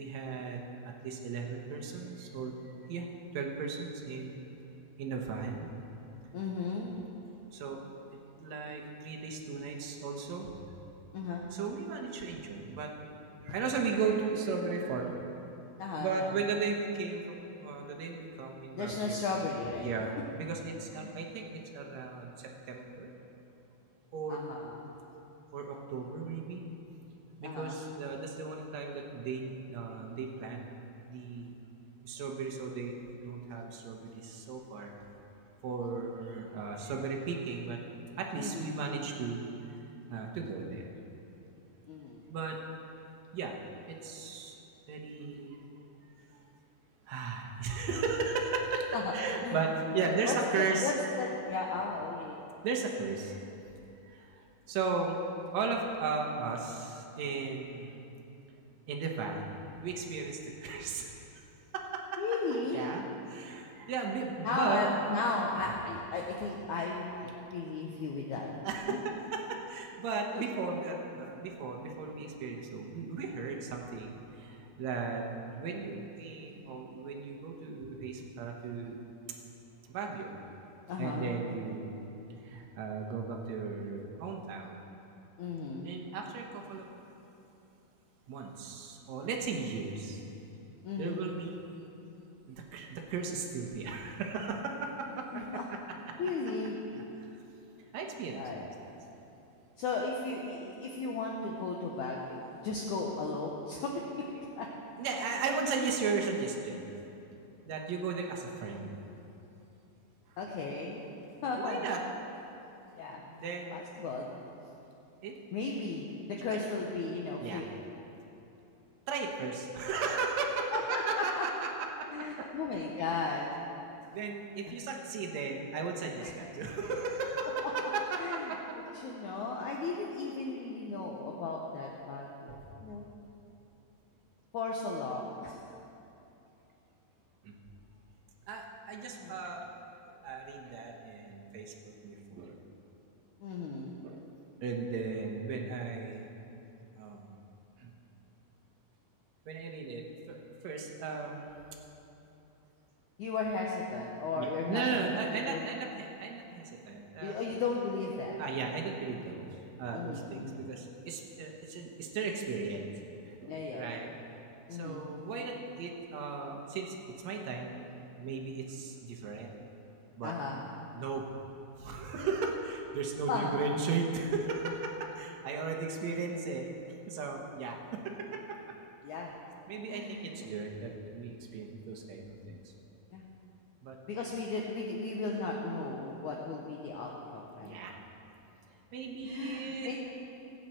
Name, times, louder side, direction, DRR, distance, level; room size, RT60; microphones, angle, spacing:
voice 1, 0.0-3.1 3.3-4.5 5.0-5.7 7.5-7.8 8.1-10.6 11.5-12.9 13.4-15.2 16.0-19.2 19.8-23.1 24.1-24.4 25.5-26.7 27.4-30.6 31.1-31.5 32.0-32.9 33.2-34.9 35.6-37.8 38.2-39.5 40.1-40.8 42.3-42.6 43.3-43.6 43.9-44.6 44.9-45.6 47.1-50.9 52.6-53.4 54.1-55.2 55.5-58.0 58.9-59.5 59.8-61.1 61.3-61.4 61.7-62.2 62.5-65.0 65.6-65.7 68.6-75.3 75.5-79.0 79.9-80.3 81.0-81.9 82.4-84.8 85.8-86.9 88.3-90.2 91.0-91.9 92.5-95.3 96.9-97.3 97.9-98.7 105.0-106.9 107.7-108.9 111.5-112.0 113.3-113.8 115.2-115.4 116.5-116.6 117.0-117.1 117.4-117.6 119.1-121.7 122.0-122.1 124.1-128.4 132.5-132.6 137.4-137.5 138.5-139.6 140.2-141.7 142.0-142.6 144.0-144.2 144.6-146.3 147.0-147.4 147.8-147.9 149.5-151.5 154.4-157.3 158.4-159.4 159.8-162.9 163.2-164.1 164.7-166.9 167.2-169.5 170.2-170.3 170.9-171.3 171.8-176.7 177.1-178.8 179.7-182.6 183.8-184.0 187.6-187.9 188.9-190.0, right 4 dB, 70° right, 1 dB, 1.7 m, -36 dB
voice 2, 6.3-6.9 11.1-11.4 15.8-16.4 18.8-19.9 20.9-21.2 24.3-24.9 27.4-27.8 38.4-38.8 41.9-42.3 48.9-49.0 49.4-49.6 50.0-52.5 62.2-62.9 64.4-68.5 68.9-69.0 70.3-70.4 80.9-81.3 85.4-86.0 90.8-91.3 95.3-95.7 96.2-96.8 98.3-98.6 99.8-104.7 110.4-111.0 111.4-111.8 113.0-113.2 113.7-114.3 115.5-117.6 120.7-121.5 122.1-123.6 124.7-124.8 126.2-126.3 128.2-128.5 128.9-133.1 134.5-135.6 139.2-139.3 143.4-144.0 153.2-155.7 157.2-158.4 159.9-160.6 163.5-164.0 164.7-165.1 170.2-170.6 173.3-173.6 179.0-179.3 179.9-180.4 183.1-183.2 184.1-187.8 189.2-190.0, left 3 dB, 90° left, -1 dB, 1.7 m, -35 dB
19.0 x 7.9 x 4.4 m, 2.9 s
omnidirectional pair, 4.6 m